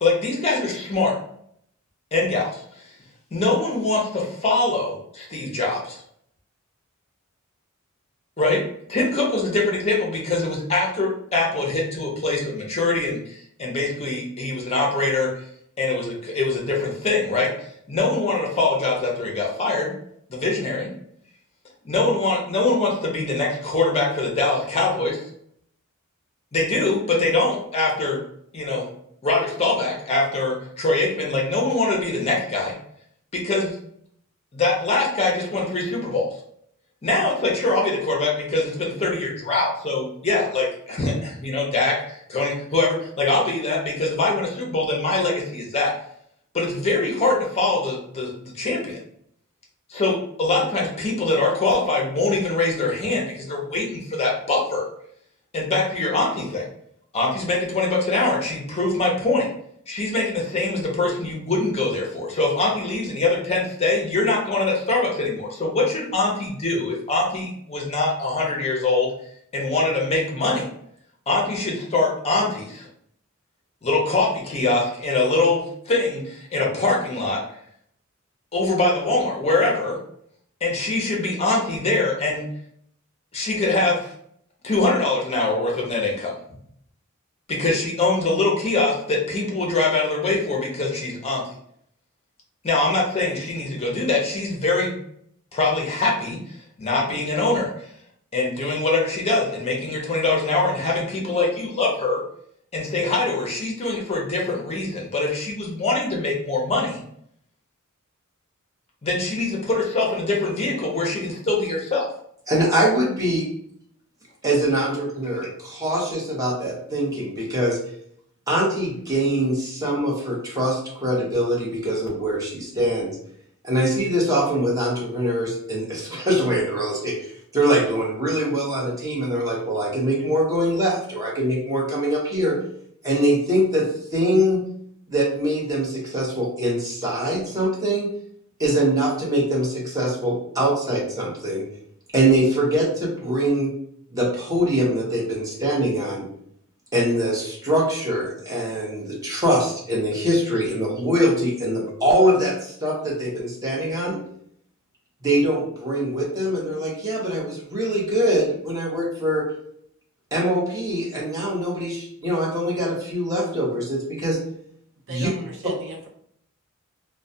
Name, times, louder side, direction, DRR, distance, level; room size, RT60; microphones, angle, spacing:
voice 1, 0.0-1.2 2.1-2.6 3.3-6.0 8.4-8.6 8.9-15.3 15.8-17.5 17.9-19.9 20.3-20.9 21.8-25.3 26.5-28.2 28.5-28.9 29.2-32.7 33.3-33.8 34.5-36.3 37.0-45.9 46.5-49.0 49.9-54.8 55.5-56.7 57.1-59.5 59.9-69.1 69.5-70.6 71.3-72.9 73.8-77.4 78.5-80.0 80.6-82.4 83.3-84.1 84.6-86.3 87.5-91.5 92.6-95.0 95.5-96.4 96.8-97.7 98.3-102.2 102.7-107.0 109.0-112.1, left 3 dB, 30° left, -2 dB, 0.5 m, -23 dB
voice 2, 112.5-113.4 114.4-117.8 118.5-123.2 123.6-127.2 127.5-132.6 133.0-134.7 135.1-138.1 138.6-141.7 142.1-143.7 144.1-146.3 146.9-154.2 155.2-159.5 160.3-164.4 165.1-165.3, right 1 dB, 15° right, -4 dB, 0.7 m, -23 dB
voice 3, 165.1-166.1, right 3 dB, 60° right, 1 dB, 0.5 m, -36 dB
2.2 x 2.1 x 2.6 m, 0.66 s
head